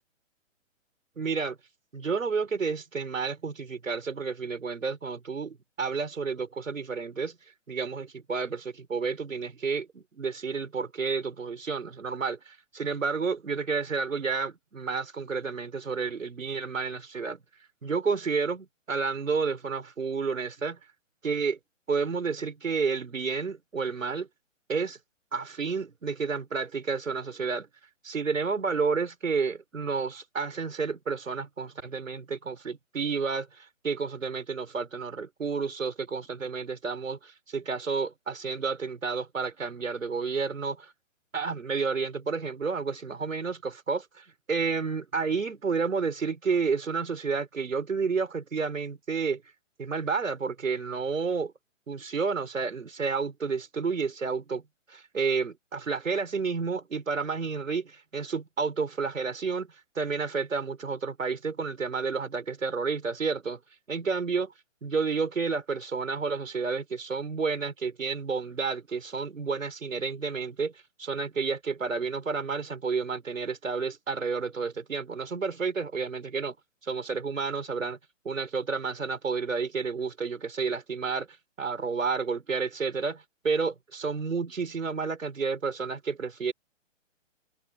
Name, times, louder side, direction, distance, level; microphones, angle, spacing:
voice 1, 1.2-1.6 1.9-7.4 7.7-17.4 17.8-20.8 21.2-21.6 21.9-24.3 24.7-25.0 25.3-27.7 28.0-40.9 41.3-49.4 49.8-51.5 51.9-54.6 54.9-63.6 63.9-64.5 64.8-70.7 71.0-76.6 76.8-78.0 78.2-86.5, right 5 dB, 80° right, 5.6 m, -30 dB
figure-of-eight pair, 135°, 38 cm